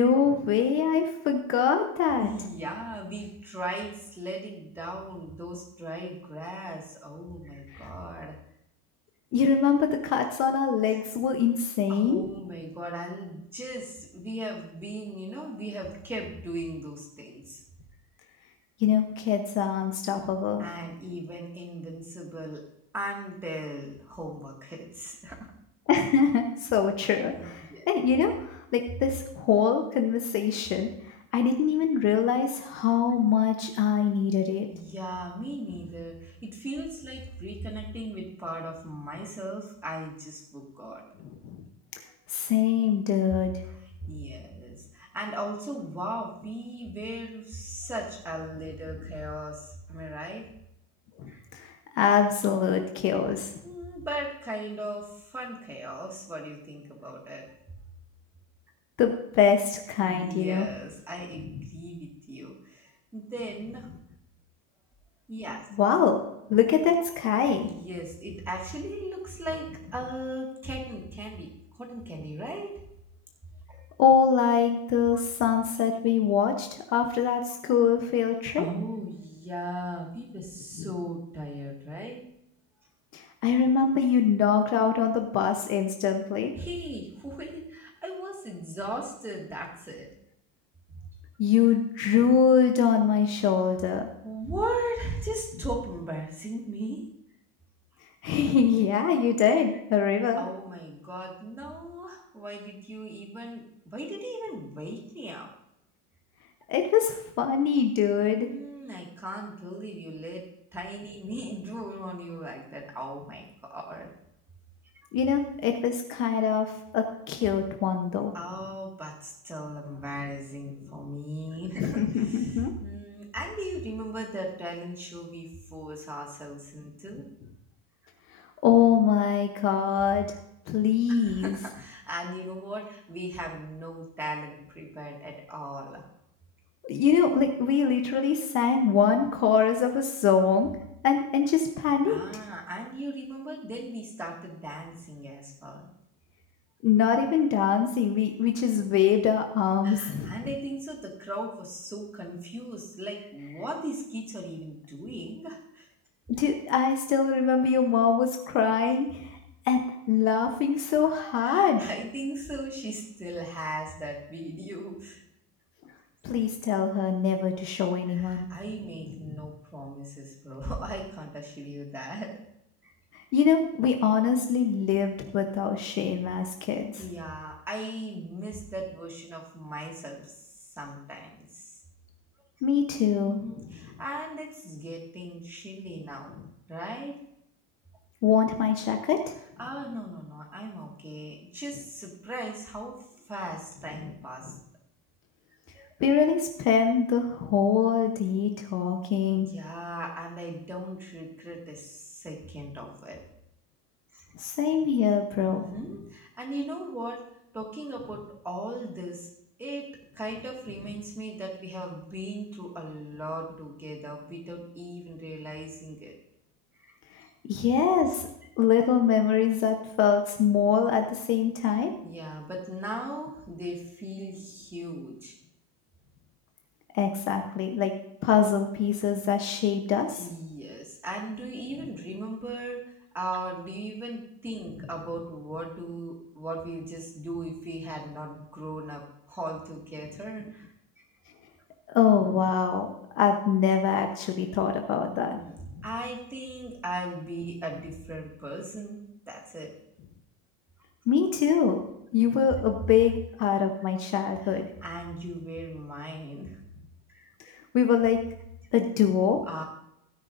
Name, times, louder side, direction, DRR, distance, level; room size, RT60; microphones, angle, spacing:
voice 1, 0.0-2.3 7.7-7.9 9.3-12.2 18.8-20.6 25.9-34.7 41.4-41.6 42.3-43.6 51.2-53.5 59.0-60.7 65.8-66.2 66.5-67.7 74.0-78.7 80.8-80.9 83.1-86.5 91.4-94.1 98.2-100.4 106.7-108.5 115.1-118.3 121.8-122.7 128.3-130.4 130.7-131.6 136.8-140.7 141.0-142.2 146.8-150.3 156.4-159.4 159.6-161.8 166.2-168.5 169.3-169.4 173.1-177.0 182.6-183.4 183.7-183.8 188.2-189.4 196.0-199.5 204.4-205.6 217.1-218.3 218.6-221.9 226.9-227.9 228.2-230.2 241.9-242.9 243.2-245.4 251.1-251.8 252.1-253.1 253.4-254.7 257.5-258.2 258.7-259.4, left 7 dB, 40° left, 5 dB, 0.9 m, -24 dB
voice 2, 2.2-8.4 10.9-11.0 11.9-17.6 20.6-22.6 22.9-25.5 27.2-27.8 34.7-41.0 43.6-50.4 51.3-51.4 53.6-57.4 60.0-63.9 65.3-65.6 67.6-71.5 71.7-72.8 73.7-73.8 75.1-75.2 78.6-82.2 86.6-90.1 94.2-97.0 100.4-103.6 103.9-105.5 108.2-110.4 110.7-114.1 118.3-127.3 131.1-136.0 142.1-145.9 149.8-155.9 161.0-165.2 168.1-172.3 172.8-172.9 177.0-180.5 180.8-181.6 183.2-186.3 186.7-187.1 189.6-194.5 195.7-195.8 199.3-203.2 204.1-204.3 205.4-207.2 207.5-209.3 209.6-209.9 210.1-216.1 216.8-216.9 221.7-225.3 230.2-240.7 245.0-245.6 245.8-249.7 254.4-256.6 257.1-257.3 259.5-259.6, right 1 dB, 5° right, 0 dB, 2.0 m, -37 dB
16.5 x 9.6 x 2.6 m, 0.77 s
cardioid pair, 175°, 31 cm